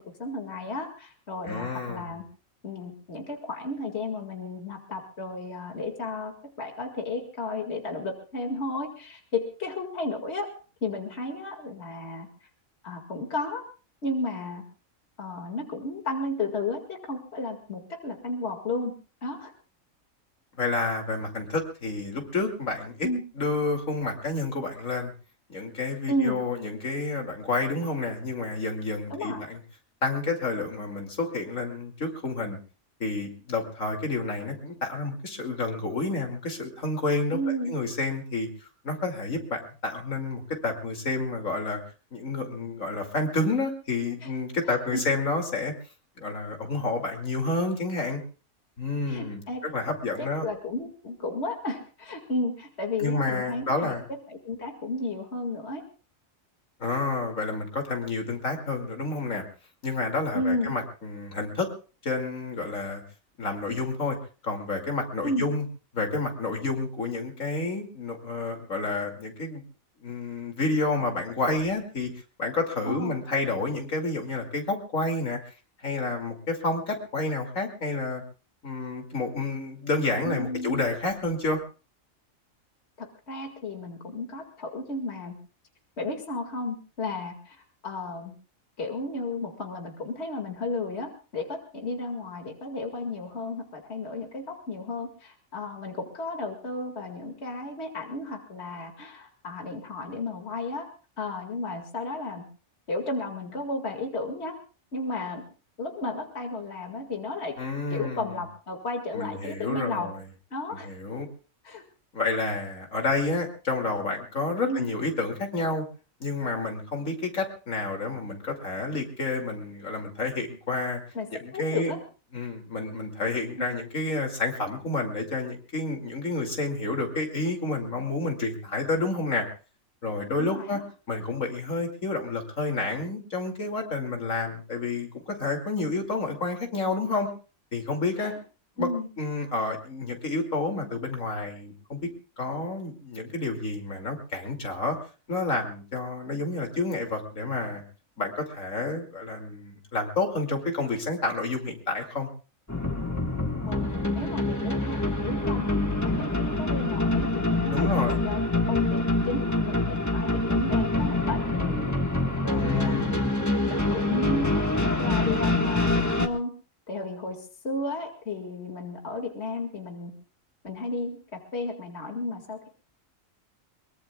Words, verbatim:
cuộc sống hàng ngày á, rồi là hoặc À. là, ừm, những cái khoảng thời gian mà mình học tập rồi, ờ, để cho các bạn có thể coi để tạo động lực thêm thôi. Thì cái hướng thay đổi á, thì mình thấy á là, ờ, cũng có, nhưng mà, ờ, nó cũng tăng lên từ từ á, chứ không phải là một cách là tăng vọt luôn, đó. Vậy là về mặt hình thức thì lúc trước bạn ít Ừm. đưa khuôn mặt cá nhân của bạn lên những cái Ừm. video, những cái, a, đoạn quay, đúng hông nè? Nhưng mà dần dần Đúng thì rồi. bạn tăng cái thời lượng mà mình xuất hiện lên trước khung hình, thì đồng thời cái điều này nó cũng tạo ra một cái sự gần gũi nè, một cái sự thân quen đối với cái Ừm. người xem, thì nó có thể giúp bạn tạo nên một cái tệp người xem mà, gọi là, những ng gọi là, fan cứng đó, thì, ừm, cái tệp người xem đó sẽ, gọi là, ủng hộ bạn nhiều hơn chẳng hạn. Ừm, Ê, rất là hấp dẫn chắc đó. là cũng cũng á. Ừm, tại vì Nhưng á mình mà thấy đó là là các bạn tương tác cũng nhiều hơn nữa ấy. Ờ, vậy là mình có thêm nhiều tương tác hơn nữa, đúng hông nè? Nhưng mà đó là về cái Ừm. mặt, ừm, hình thức trên, gọi là, làm nội dung thôi, còn về cái mặt nội Ừm. dung về cái mặt nội dung của những cái nội ờ, gọi là, những cái, ừm, video mà bạn quay á, thì bạn có Ờ. thử mình thay đổi những cái ví dụ như là cái góc quay nè, hay là một cái phong cách quay nào khác, hay là, ừm, một ừm, đơn giản là một cái chủ Ừm. đề khác hơn chưa? Thật ra thì mình cũng có thử nhưng mà bạn biết sao không? Là, ờ, kiểu như, một phần là mình cũng thấy là mình hơi lười á, để có thể đi ra ngoài để có thể quay nhiều hơn hoặc là thay đổi những cái góc nhiều hơn. Ờ, mình cũng có đầu tư vào những cái máy ảnh hoặc là, à, điện thoại để mà quay á, ờ, nhưng mà sau đó là, kiểu, trong đầu mình có vô vàn ý tưởng nhá, nhưng mà lúc mà bắt tay vào làm á thì nó lại, kiểu, vòng Ừm, lặp và quay trở mình lại cái ý hiểu tưởng ban đầu. rồi, Đó. mình hiểu. Vậy là ở đây á, trong đầu bạn có rất là Ừm. nhiều ý tưởng khác nhau, nhưng mà mình không biết cái cách nào để mà mình có thể liệt kê, mình, gọi là, mình thể hiện qua Mình sắp những xếp được cái á. ừm, mình mình thể hiện ra những cái, a, sản phẩm của mình để cho những cái những cái người xem hiểu được cái ý của mình mong muốn mình truyền tải tới, đúng hông nè? Rồi đôi Đúng lúc rồi á. á, mình cũng bị hơi thiếu động lực, hơi nản trong cái quá trình mình làm, tại vì cũng có thể có nhiều yếu tố ngoại quan khác nhau, đúng hông? Thì không biết á, bất Ừm. ừm, ờ, những cái yếu tố mà từ bên ngoài không biết có những cái điều gì mà nó cản trở, nó làm cho nó giống như là chướng ngại vật để mà bạn có thể, gọi là, làm tốt hơn trong cái công việc sáng tạo nội dung hiện tại không? Mình nếu mà mình muốn thay đổi lý do mà các yếu tố bên ngoài á, thì nó Đúng sẽ là rồi. do công việc chính của mình hiện tại cũng đang khá là bận. Ừm, mình cũng ít ra đi ra ngoài hơn, tại vì hồi xưa ấy thì mình ở Việt Nam thì mình mình hay đi cà phê hoặc này nọ nhưng mà sau khi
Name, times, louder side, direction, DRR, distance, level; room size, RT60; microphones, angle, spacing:
voice 1, 0.2-2.2 2.6-10.5 10.8-12.3 12.8-13.6 14.0-14.6 15.2-18.9 19.2-19.5 23.0-23.2 26.1-26.4 29.1-29.4 37.3-37.7 44.2-44.3 44.7-44.8 49.1-49.6 50.2-55.8 60.3-60.7 65.2-65.5 72.8-73.2 80.2-80.9 83.0-85.4 86.0-88.3 88.8-100.9 101.2-102.4 102.9-104.6 104.9-105.4 105.8-107.6 107.9-110.1 110.5-110.9 111.6-111.8 114.6-114.9 121.1-122.0 123.6-123.8 130.4-130.8 138.2-138.4 138.8-139.1 153.6-155.7 156.0-161.9 162.4-163.2 163.7-164.5 165.0-166.5 166.9-170.1 170.6-172.7, left 2 dB, 55° left, 3 dB, 2.5 m, -33 dB
voice 2, 1.5-2.1 20.6-23.1 23.4-25.1 25.5-29.6 30.0-32.6 33.0-37.4 37.7-38.5 38.8-41.8 42.1-45.7 46.2-48.2 48.8-50.5 53.0-54.1 56.8-59.4 59.8-61.7 62.0-63.0 63.4-64.2 64.4-65.6 65.9-69.6 70.0-72.1 72.4-75.4 75.8-78.2 78.6-81.6 107.6-108.4 109.1-110.2 110.8-111.3 112.1-115.8 116.2-121.0 121.4-122.0 122.3-129.4 130.0-130.8 131.1-137.3 137.7-138.3 138.8-138.9 139.2-142.1 142.4-145.0 145.3-147.8 148.2-152.3 157.7-158.2 162.5-163.1, left 3 dB, 75° left, 3 dB, 3.0 m, -29 dB
club synth by kk demo final, 152.7-166.3, left 2 dB, 15° left, 1.5 m, -26 dB
23.0 x 23.0 x 2.3 m, 0.36 s
omnidirectional pair, 1.4 m